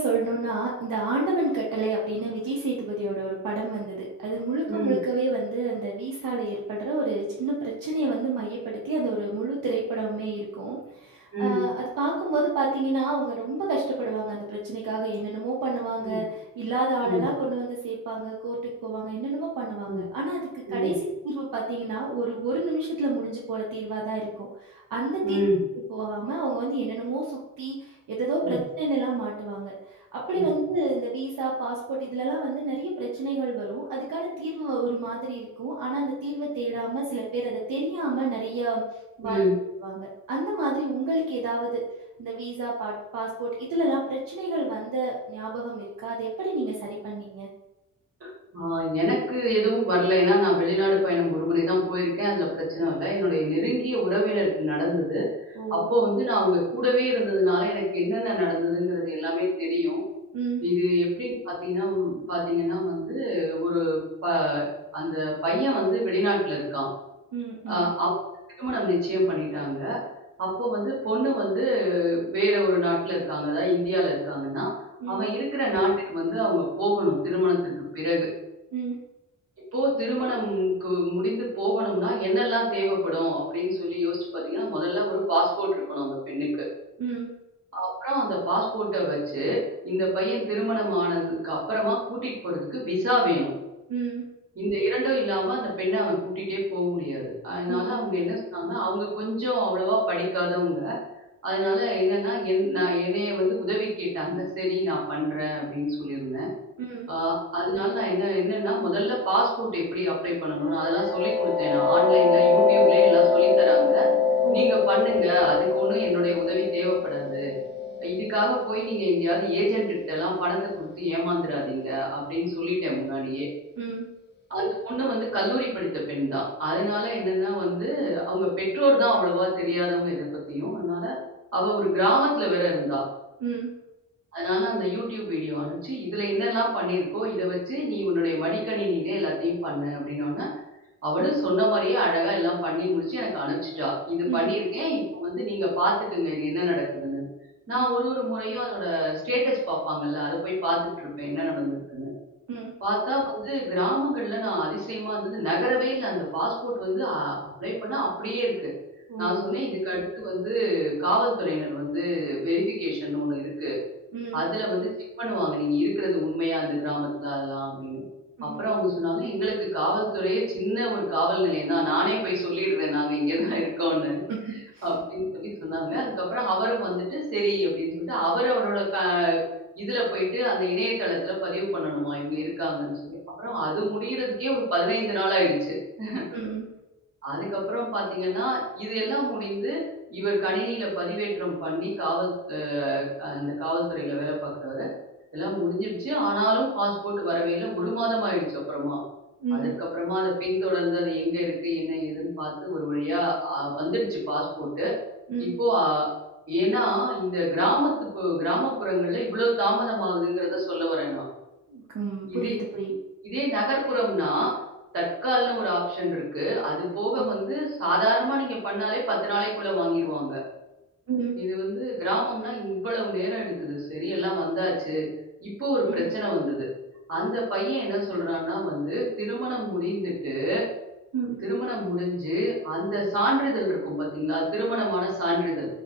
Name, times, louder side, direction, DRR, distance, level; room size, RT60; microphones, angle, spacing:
voice 1, 0.0-18.6 18.8-20.9 21.2-25.4 25.9-38.8 39.2-39.4 39.8-41.8 42.2-47.5 55.6-55.9 60.3-60.6 67.3-67.9 75.0-75.3 78.7-79.0 87.0-87.3 93.9-94.2 97.7-98.1 106.8-107.1 114.4-114.9 123.8-124.1 133.4-133.7 144.3-144.5 147.7-148.0 152.5-152.7 159.1-159.5 164.1-164.4 168.4-168.7 174.3-174.8 186.3-186.7 199.4-199.7 205.3-205.5 211.7-212.9 217.2-217.4 221.1-221.3 225.9-226.1 231.1-231.4, right 3 dB, 75° right, -4 dB, 0.5 m, -29 dB
voice 2, 11.3-11.6 16.0-16.2 17.0-17.2 19.8-20.0 20.7-20.9 25.2-25.6 28.4-28.6 30.3-30.5 39.2-39.5 48.2-60.0 60.6-64.7 64.9-66.9 67.7-68.1 68.6-70.0 70.4-74.7 75.1-78.3 79.7-86.7 87.7-93.5 94.6-101.0 101.4-106.5 107.1-114.1 114.5-117.5 118.0-123.5 124.5-131.2 131.5-133.0 134.3-140.5 141.0-147.2 147.7-152.1 152.8-158.7 159.2-163.8 164.3-164.9 165.2-168.0 168.4-174.2 174.8-179.4 179.8-186.2 187.2-189.8 190.1-194.9 195.3-199.0 199.5-204.9 205.4-206.1 206.5-211.2 212.3-212.6 213.2-214.5 214.9-220.4 221.4-225.1 225.4-226.7 227.1-230.6 231.4-235.7, equal, 45° right, -5 dB, 1.0 m, -26 dB
sound 1, 110.6-120.1, left 5 dB, 35° left, 0.4 m, -23 dB
2.6 x 2.0 x 2.5 m, 0.96 s
wide cardioid pair, 180°, 33 cm